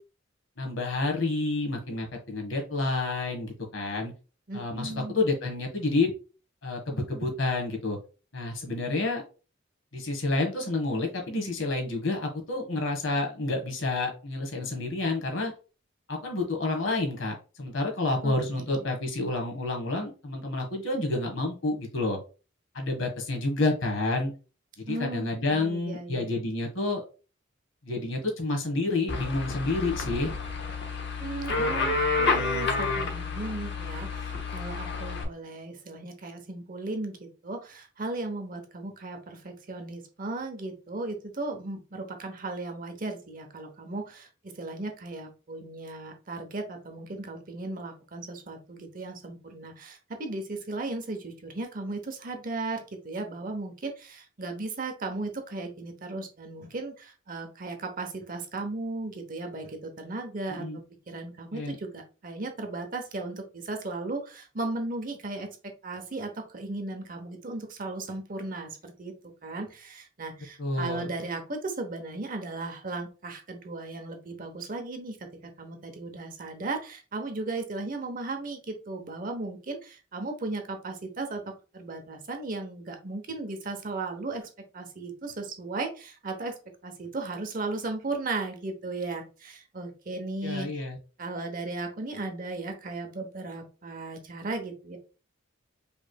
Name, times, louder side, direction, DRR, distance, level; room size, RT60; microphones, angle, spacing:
voice 1, 0.6-4.1 4.5-6.1 6.6-8.0 8.3-9.2 9.9-15.5 16.1-22.2 22.7-24.3 24.9-27.0 27.8-30.3 60.5-60.8 61.5-61.8 70.6-71.1 90.4-91.0, left 2 dB, 80° left, 2 dB, 1.4 m, -29 dB
voice 2, 4.5-5.1 18.2-18.9 24.9-26.3 31.2-44.3 44.6-69.1 69.4-75.2 75.6-81.4 81.7-84.4 84.7-86.5 86.8-90.8 91.2-95.0, right 2 dB, 45° right, 5 dB, 0.8 m, -36 dB
sound 1, 29.1-35.2, left 3 dB, 60° left, 1.0 m, -29 dB
5.2 x 3.2 x 2.2 m, 0.34 s
head